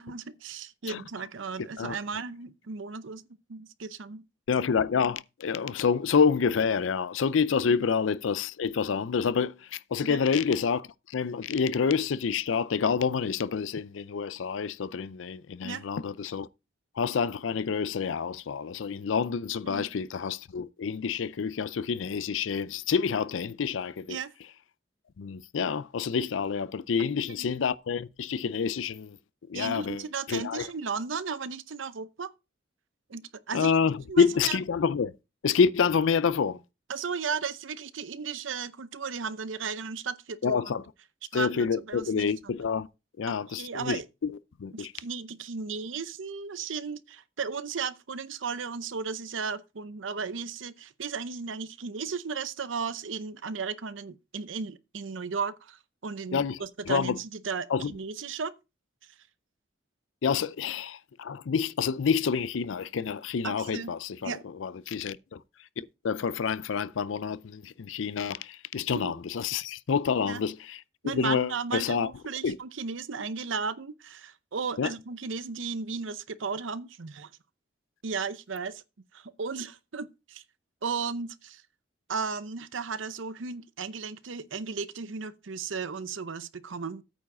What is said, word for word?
jeden Tag, äh, also einmal im Monat, das geht schon. Ja, vielleicht, ja, ja so, so ungefähr, ja. So gibt es also überall etwas, etwas anderes. Aber also generell gesagt, je größer die Stadt, egal wo man ist, ob es in den U S A ist oder in, in, in England ja. oder so, hast du einfach eine größere Auswahl. Also in London zum Beispiel, da hast du indische Küche, hast du chinesische, ziemlich authentisch eigentlich. Ja. Ja, also nicht alle, aber die indischen sind authentisch, die chinesischen, die ja. Die sind authentisch in London, aber nicht in Europa? Also äh, es, gibt einfach mehr. es gibt einfach mehr davon. Achso, ja, da ist wirklich die indische Kultur, die haben dann ihre eigenen Stadtviertel. Ja, es hat sehr viele Projekte da. Ja, das okay, aber die, die Chinesen sind bei uns ja Frühlingsrolle und so, das ist ja erfunden. Aber wie ist, wie ist eigentlich, sind eigentlich die chinesischen Restaurants in Amerika und in, in, in, in New York und in ja, Großbritannien, sind die da also, chinesischer? Ja, also nicht, also nicht so wie in China. Ich kenne China Ach, auch etwas. Ich war, ja. war diese, vor, vor, ein, vor ein paar Monaten in China. Ist schon anders. Das ist total ja. anders. Mein Mann war mal zufällig von Chinesen eingeladen, oh, ja. also von Chinesen, die in Wien was gebaut haben. Ja, ich weiß. Und, und ähm, da hat er so Hühn, eingelegte, eingelegte Hühnerfüße und sowas bekommen.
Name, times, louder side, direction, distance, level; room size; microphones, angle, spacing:
voice 1, 0.0-3.2 3.5-4.2 7.7-7.8 10.0-10.2 15.6-15.8 19.6-19.9 24.1-24.3 27.4-27.5 29.5-32.3 33.1-33.7 34.1-34.6 36.9-40.7 41.3-42.3 43.3-44.0 44.7-58.5 63.4-63.9 64.2-64.4 69.0-69.1 70.2-70.4 71.0-77.3 78.0-78.8 79.1-80.4 80.8-81.6 82.1-87.0, right 5 dB, 85° right, 0.7 m, -35 dB
voice 2, 4.5-16.5 17.0-24.2 25.2-29.2 29.5-30.0 30.3-30.7 33.5-35.1 35.4-36.6 40.4-40.8 41.3-42.9 43.2-44.3 44.6-44.9 56.3-56.6 56.9-57.2 57.7-57.9 60.2-64.3 64.6-65.4 65.8-70.8 71.1-72.1 72.4-72.6 74.8-74.9, left 6 dB, 85° left, 0.5 m, -28 dB
8.9 x 4.7 x 6.1 m
head